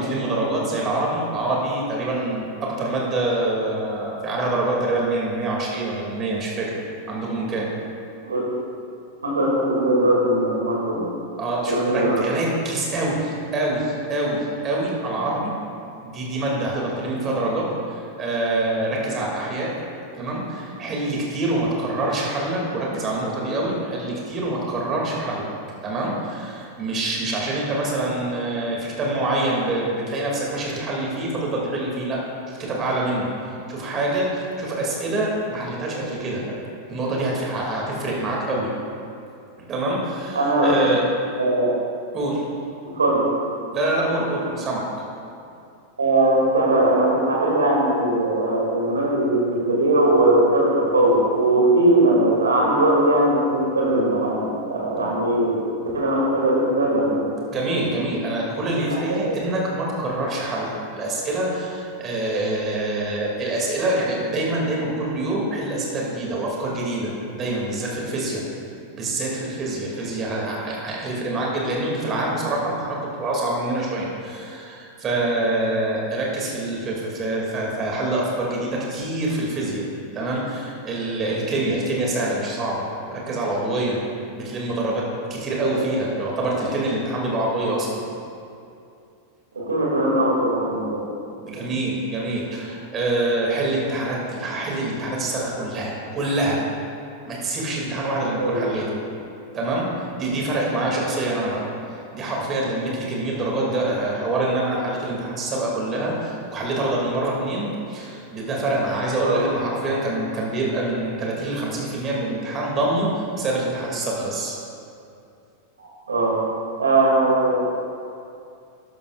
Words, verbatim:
في مدرجات زي العربي، العربي تقريبا اكتر ماده في عليها درجات تقريبا مية وعشرين ولا مية مش فاكر. عندكم كام؟ اه شوف ركز قوي قوي قوي قوي على العربي، دي دي ماده هتقدر تجيب فيها درجات. آه ركز على الاحياء، تمام، حل كتير وما تكررش حلك، وركز على النقطه دي قوي، حل كتير وما تكررش حلك، تمام. مش مش عشان انت مثلا في كتاب معين بتلاقي نفسك ماشي تحل فيه فتفضل تحل فيه، لا، شوف كتاب اعلى منه، شوف حاجه، شوف اسئله ما حلتهاش قبل كده، النقطه دي هتفرق معاك قوي، تمام. آه قول. لا لا لا قول قول سامعك. جميل جميل. انا كل اللي يفرق انك ما تكررش حل الاسئله. آه الاسئله يعني دايما دايما كل يوم حل اسئله جديده وافكار جديده، دايما بالذات في الفيزياء، بالذات في الفيزياء الفيزياء هيفرق معاك جدا، لان انت في العام بصراحه امتحاناتك بتبقى اصعب مننا شويه. فركز في في حل افكار جديده كتير في الفيزياء، تمام. الكيمياء الكيمياء سهله مش صعبه، ركز على العضويه، بتلم درجات كتير قوي فيها، يعتبر تلتين الامتحان بيبقى عضويه اصلا. جميل جميل. أه حل الامتحانات، حل الامتحانات السنه كلها كلها، ما تسيبش امتحان واحد اللي ممكن حليته، تمام. دي دي فرقت معايا شخصيا انا، دي حرفيا لميت لي كميه درجات. ده حوار ان انا حليت الامتحانات السابقه كلها وحليتها بدل من مره اتنين، ده فرق معايا. عايز اقول لك ان حرفيا كان كان بيبقى من تلاتين ل خمسين في المية من الامتحان ضمنه بسبب الامتحانات السابقه بس. اه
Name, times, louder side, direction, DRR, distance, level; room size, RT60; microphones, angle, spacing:
voice 1, 0.0-6.8 7.1-7.7 11.4-15.5 16.0-19.7 20.1-25.5 25.8-32.2 32.5-36.6 36.9-38.7 39.7-41.0 41.5-41.6 42.1-42.4 43.7-44.9 57.5-68.4 68.9-79.8 80.1-82.8 83.1-84.0 84.3-88.0 91.4-96.6 97.3-99.0 99.5-101.6 102.1-114.6, right 2 dB, 25° right, -3 dB, 2.6 m, -25 dB
voice 2, 9.2-11.1 11.7-12.2 40.3-40.8 41.4-41.7 42.8-43.2 46.0-55.6 55.9-57.3 58.9-59.3 70.4-70.5 85.6-85.7 89.5-91.0 98.4-98.6 109.2-109.4 115.8-116.5 116.8-117.6, right 1 dB, 70° right, -3 dB, 2.6 m, -20 dB
13.5 x 11.0 x 2.5 m, 2.5 s
figure-of-eight pair, 90°, 0 cm